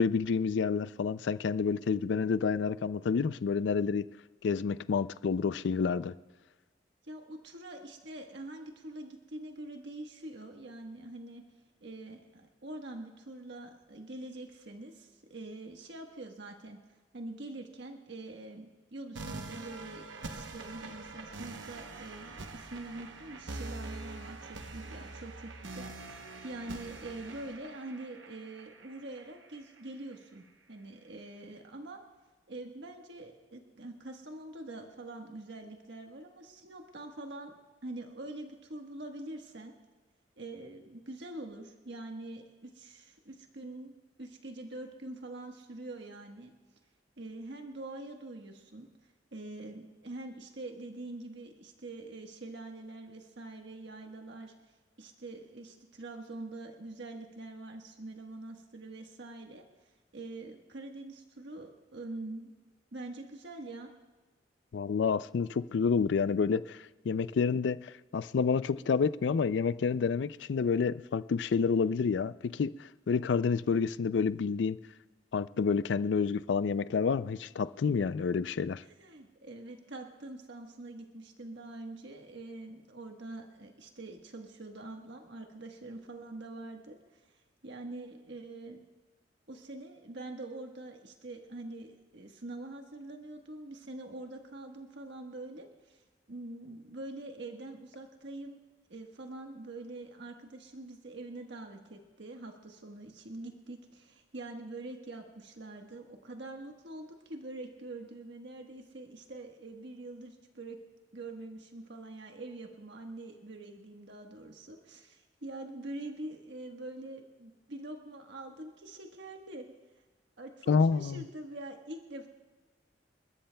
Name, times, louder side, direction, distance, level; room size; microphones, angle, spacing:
voice 1, 0.0-4.1 4.4-6.1 64.7-74.8 75.3-78.8 120.7-121.2, left 5 dB, 75° left, 0.4 m, -29 dB
voice 2, 7.0-11.4 11.8-16.8 17.1-20.0 20.3-32.0 32.5-37.5 37.8-39.7 40.4-43.9 44.2-46.5 47.2-48.9 49.3-54.5 55.0-59.6 60.1-62.5 62.9-63.9 78.8-87.3 87.6-88.8 89.5-96.0 96.3-98.6 98.9-110.8 111.1-119.7 120.4-122.3, right 2 dB, 70° right, 1.3 m, -44 dB
sound 1, 19.2-30.1, right 3 dB, 90° right, 0.9 m, -44 dB
29.0 x 13.0 x 2.3 m
head